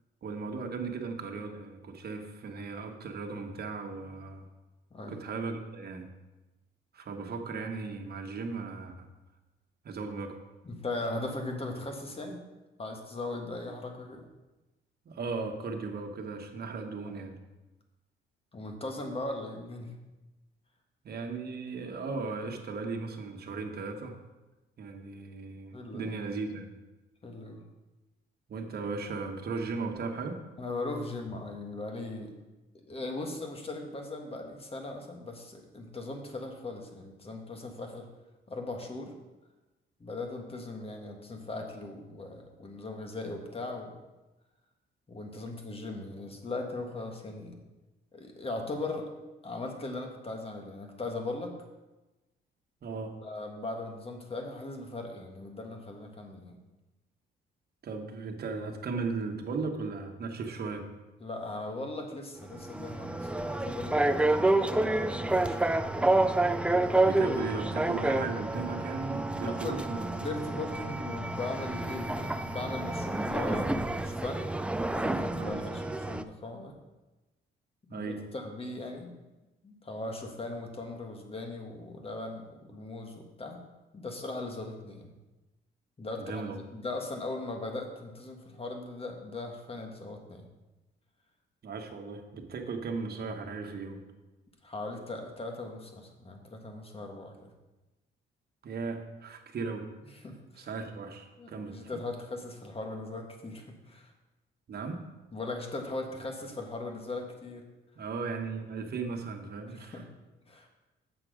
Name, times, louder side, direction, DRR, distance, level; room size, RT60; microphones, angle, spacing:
voice 1, 0.2-4.5 5.1-6.1 6.9-9.1 9.8-10.4 15.0-17.4 21.0-24.2 24.8-26.7 28.5-30.4 52.8-53.2 57.8-60.9 67.0-70.3 75.4-75.6 77.9-78.2 86.2-86.6 91.6-94.0 98.6-99.9 100.6-101.9 104.7-105.1 108.0-110.0, right 4 dB, 50° right, 3 dB, 1.3 m, -37 dB
voice 2, 10.6-12.4 12.8-14.3 17.0-17.1 18.5-19.9 25.7-26.1 27.2-27.6 30.6-32.3 32.9-38.1 38.5-39.1 40.0-44.0 45.1-47.6 48.1-49.1 49.4-51.6 53.2-56.6 61.2-65.6 69.5-69.9 70.2-74.5 74.9-76.7 77.9-79.1 79.6-83.6 83.9-85.1 86.0-86.4 86.7-90.5 94.6-97.5 100.2-100.7 101.4-104.1 105.3-107.7 109.7-110.1 110.5-110.7, left 2 dB, 30° left, 3 dB, 1.6 m, -39 dB
sound 1, 62.4-76.2, right 2 dB, 5° right, 0.4 m, -29 dB
8.3 x 6.1 x 5.1 m, 1.1 s
cardioid pair, 90°, 20 cm